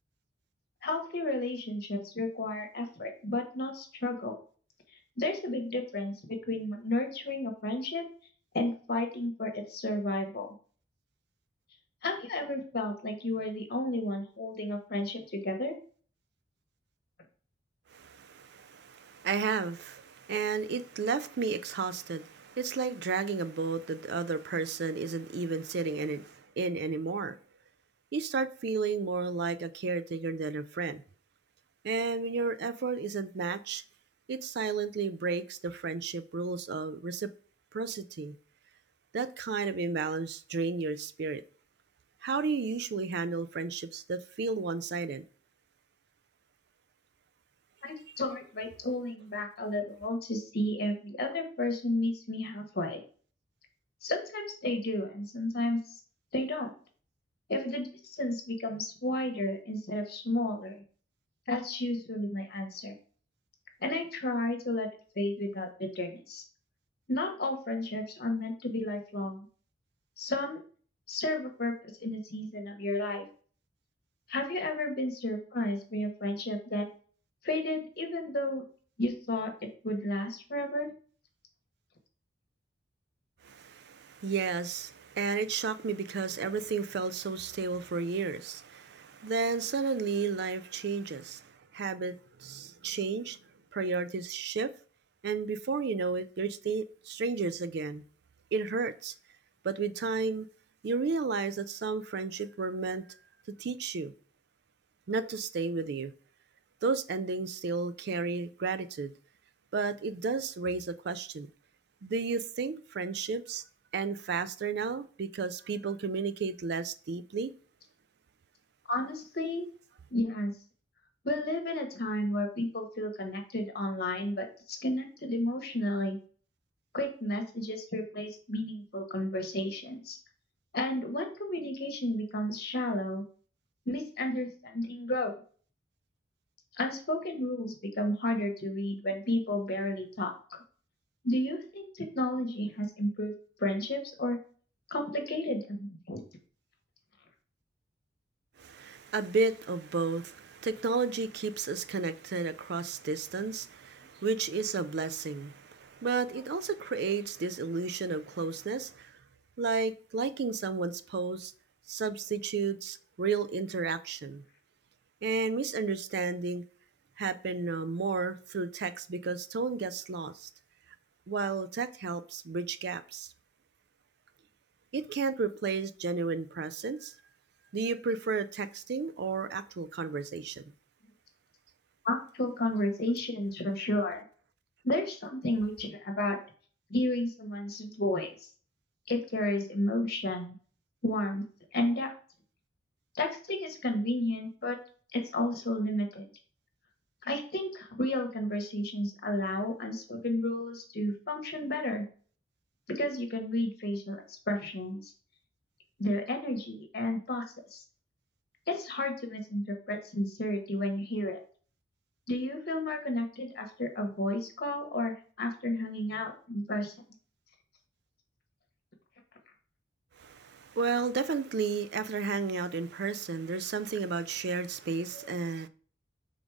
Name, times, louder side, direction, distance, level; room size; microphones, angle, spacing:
voice 1, 0.8-4.4 5.2-8.1 8.5-10.5 12.0-15.8 47.8-53.0 54.0-55.8 56.3-56.7 57.5-60.8 61.5-62.9 63.8-64.9 65.1-66.4 67.1-69.5 70.2-70.6 71.1-73.3 74.3-76.9 77.4-78.6 79.0-79.5 79.8-80.9 118.9-119.7 120.1-120.5 121.2-126.2 126.9-130.2 130.7-133.2 133.9-135.3 136.8-140.4 141.2-143.3 143.6-144.4 144.9-146.2 182.0-184.2 184.8-186.4 186.9-188.5 189.1-190.6 191.0-191.4 191.7-192.1 193.1-194.8 195.1-196.3 197.2-202.1 202.9-205.1 206.0-207.4 207.7-207.8 208.7-211.4 212.3-216.9 225.1-225.3, left 1 dB, 60° left, 1.2 m, -32 dB
voice 2, 17.9-27.4 28.1-31.0 31.8-33.8 34.3-37.3 37.7-38.4 39.1-41.4 42.2-45.2 83.4-93.4 93.7-94.7 95.2-98.0 98.5-99.1 99.6-100.5 100.8-103.0 103.6-104.1 105.1-106.1 106.8-109.1 109.7-111.5 112.0-113.6 113.9-117.5 148.6-159.2 159.6-161.5 161.9-164.4 165.2-166.6 167.2-170.5 171.3-173.3 174.9-177.1 177.7-180.6 220.2-225.7, right 4 dB, 65° right, 0.4 m, -32 dB
5.2 x 3.8 x 4.7 m
head